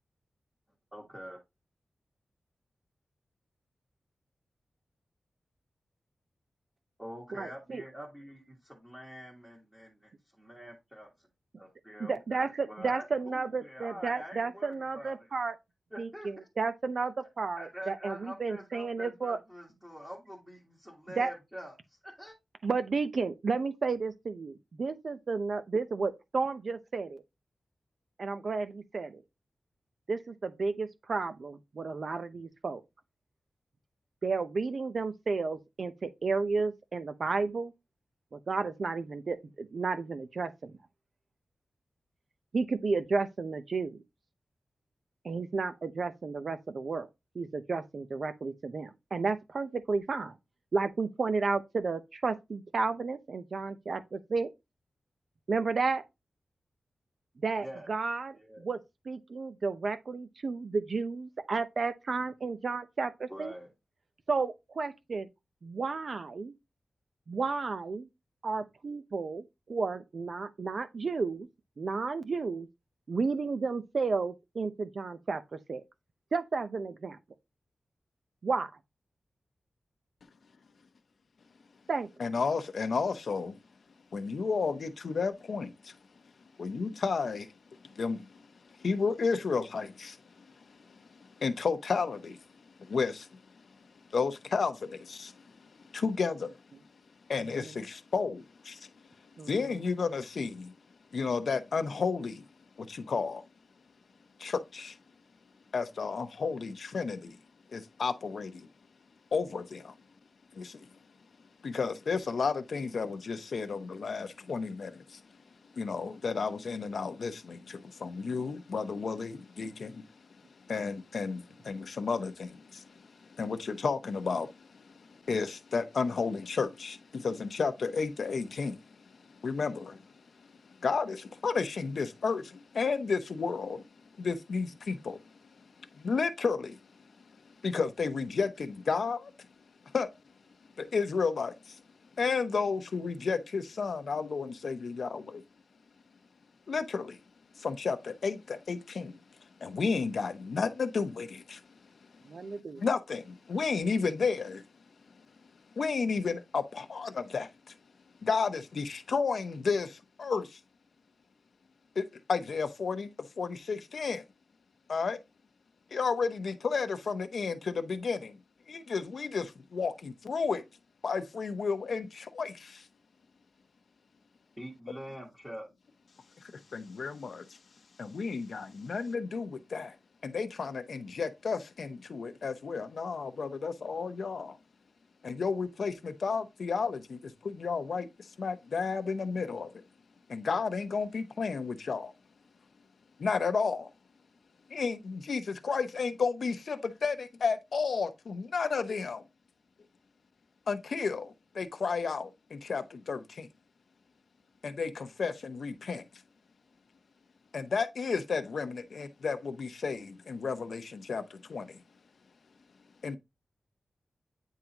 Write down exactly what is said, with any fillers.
Okay. Okay. Right. I'll be See, I'll be eating some lamb and, and, and some lamb chops and stuff. Yeah, that, that's okay. a, Well, that's that's cool another then. All that, right, that I ain't that's worried another about part, it. Deacon. That's another part that, I, and I, we've I'm been just saying this opening for up to the store. I'm gonna be eating some that. lamb chops. But Deacon, let me say this to you. This is the no- this is what Storm just said it, and I'm glad he said it. This is the biggest problem with a lot of these folk. They're reading themselves into areas in the Bible where God is not even di- not even addressing them. He could be addressing the Jews, and he's not addressing the rest of the world. He's addressing directly to them, and that's perfectly fine. Like we pointed out to the trusty Calvinists in John chapter six. Remember that? That Yeah, God yeah, was speaking directly to the Jews at that time in John chapter six. right. So, question, why, why are people who are not, not Jews, non-Jews, reading themselves into John chapter six? Just as an example. Why? Thank you. And also, and also, when you all get to that point, when you tie them Hebrew Israelites in totality with those Calvinists together, and it's Mm-hmm, exposed, mm-hmm, then you're gonna see, you know, that unholy, what you call church, as the unholy trinity is operating over them, you see. Because there's a lot of things that were just said over the last twenty minutes, you know, that I was in and out listening to from you, Brother Willie, Deacon, and and and some other things. And what you're talking about is that unholy church. Because in chapter eight to eighteen, remember, God is punishing this earth and this world, this these people, literally, because they rejected God, the Israelites, and those who reject his son, our Lord and Savior Yahweh. Literally, from chapter eight to eighteen. And we ain't got nothing to do with it. nothing to do with it. Nothing. We ain't even there. We ain't even a part of that. God is destroying this earth. It- Isaiah forty, forty-six, ten. All right? He already declared it from the end to the beginning. He just we just walking through it by free will and choice. Eating lamb chops. Thank you very much. And we ain't got nothing to do with that. And they trying to inject us into it as well. No, brother, that's all y'all. And your replacement thou- theology is putting y'all right smack dab in the middle of it. And God ain't gonna be playing with y'all. Not at all. He ain't, Jesus Christ ain't gonna be sympathetic at all to none of them until they cry out in chapter thirteen and they confess and repent. And that is that remnant in- that will be saved in Revelation chapter twenty. And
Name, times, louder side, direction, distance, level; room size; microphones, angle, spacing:
voice 1, 0.9-1.4 7.0-11.1 11.9-15.3 15.9-16.5 17.6-21.8 22.0-22.4 57.6-57.9 58.4-58.7 63.3-63.7 174.6-175.7, equal, 10° right, 1.6 m, -45 dB
voice 2, 7.3-7.8 12.0-15.5 16.0-19.4 21.2-21.3 22.6-27.2 28.2-29.2 30.1-32.8 34.2-37.7 38.3-40.8 42.5-44.0 45.2-47.1 47.3-50.3 50.7-54.5 55.5-56.0 57.4-58.8 59.0-63.5 64.3-65.3 65.6-66.5 67.3-68.1 68.4-71.5 71.8-72.7 73.1-75.8 76.3-77.2 78.4-78.7 81.9-82.3 97.4-97.7 99.4-99.8 152.2-152.8, right 4 dB, 55° right, 0.7 m, -32 dB
voice 3, 82.2-83.6 84.1-86.0 86.6-87.5 87.8-88.4 88.8-92.4 92.8-93.4 94.1-95.4 95.9-96.5 97.3-98.9 99.5-100.7 101.1-102.4 102.8-103.4 104.4-105.0 105.7-107.4 107.7-108.7 109.3-109.9 110.5-110.9 111.6-115.2 115.8-120.0 120.7-130.0 130.8-133.8 134.2-135.2 135.9-136.8 137.6-139.3 139.9-140.1 140.8-141.8 142.2-145.4 146.7-147.2 147.6-149.2 149.6-151.6 152.8-154.6 155.8-157.7 158.2-160.6 162.0-163.1 163.4-164.2 164.9-165.2 165.9-168.4 168.7-170.6 171.0-172.9 176.7-177.6 178.0-180.0 180.2-184.6 185.2-189.8 190.3-192.1 193.2-193.9 194.7-199.2 200.7-203.5 204.6-206.0 207.5-211.8 213.0-213.2, left 5 dB, 70° left, 0.7 m, -32 dB
9.0 x 3.8 x 2.9 m
wide cardioid pair, 145°, 0 cm